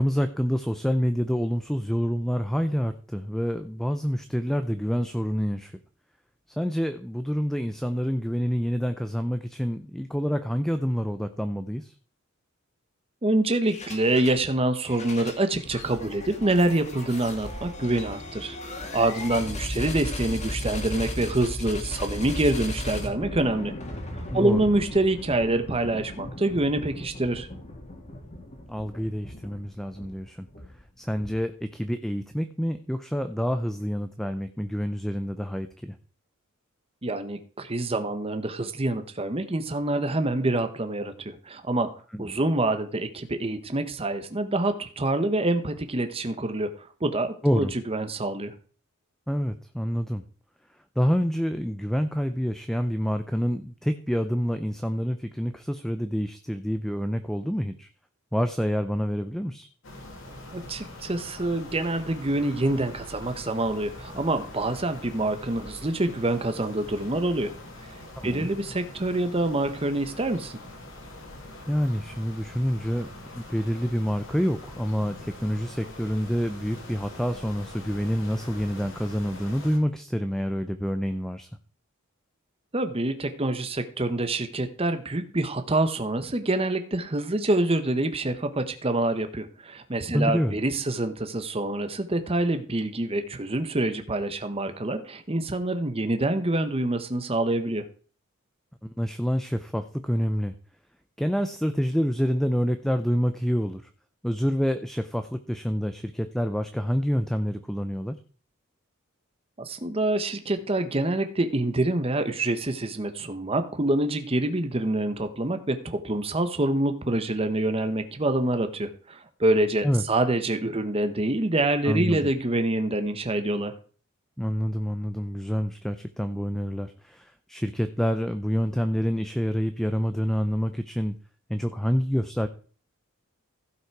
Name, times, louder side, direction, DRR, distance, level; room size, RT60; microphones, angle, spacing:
voice 1, 0.0-5.7 6.6-11.9 24.3-24.6 28.7-30.5 31.0-36.0 42.1-42.2 47.4-47.7 49.3-50.2 51.0-57.9 58.3-59.7 68.2-68.5 71.7-73.1 73.3-81.5 90.1-90.6 98.8-100.5 101.2-103.8 104.2-108.2 119.8-120.0 121.8-122.3 124.4-131.1 131.5-132.5, equal, ahead, 8 dB, 0.5 m, -27 dB
voice 2, 13.2-23.8 24.3-27.5 37.0-48.5 60.5-67.5 68.2-70.6 82.7-97.9 109.6-123.7, right 2 dB, 30° right, 8 dB, 1.0 m, -26 dB
sound 1, 13.6-14.4 14.8-31.7, left 1 dB, 35° left, 2.0 m, -36 dB
sound 2, 59.8-79.8, left 1 dB, 65° left, 2.2 m, -43 dB
15.5 x 5.5 x 4.7 m, 0.41 s
head